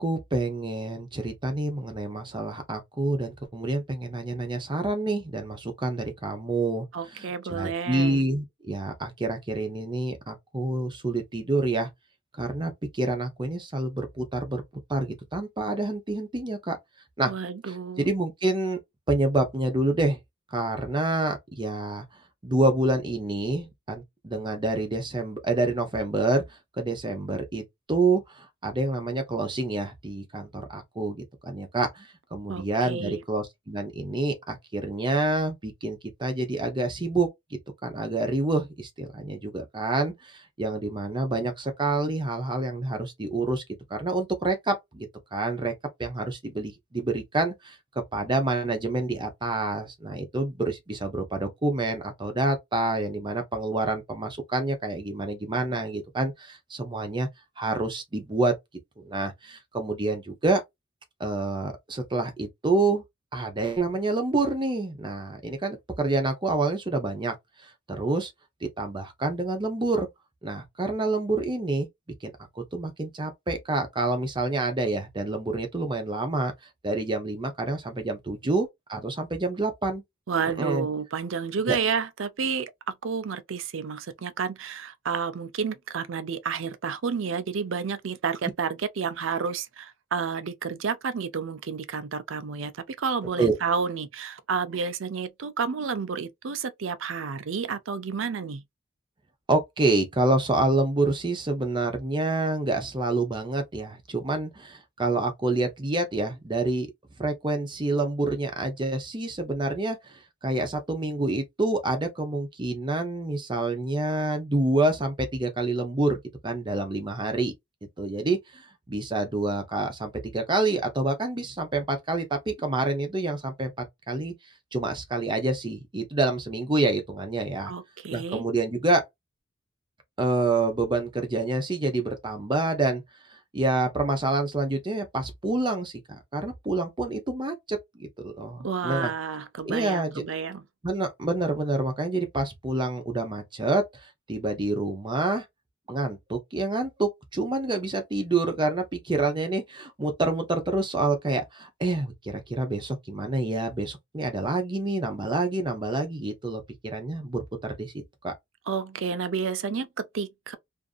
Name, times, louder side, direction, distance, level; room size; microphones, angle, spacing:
voice 1, 0.0-6.9 7.1-11.9 12.4-14.6 14.9-16.8 17.2-17.3 18.0-18.8 19.1-20.2 20.5-22.0 22.4-26.4 26.8-27.6 27.9-37.3 37.8-43.6 43.9-45.7 46.0-47.8 48.1-57.3 57.6-58.5 59.0-60.6 61.2-63.0 63.3-67.3 67.9-68.3 68.6-70.1 70.4-71.9 72.2-72.3 72.6-76.5 76.8-80.0 80.6-80.9 81.7-81.8 93.4-93.6 99.5-106.9 107.2-117.5 118.0-118.6 118.9-123.7 124.1-124.3 124.7-127.7 128.1-129.0 130.2-133.0 133.5-139.1 139.6-140.2 140.8-145.4 145.9-157.9 158.2-158.3, right 2 dB, 25° right, 0.7 m, -27 dB
voice 2, 6.9-8.2 17.2-18.1 32.5-33.2 80.3-98.6 127.7-128.4 138.6-140.6 158.7-160.6, right 6 dB, 80° right, 0.5 m, -30 dB
2.6 x 2.5 x 2.3 m
head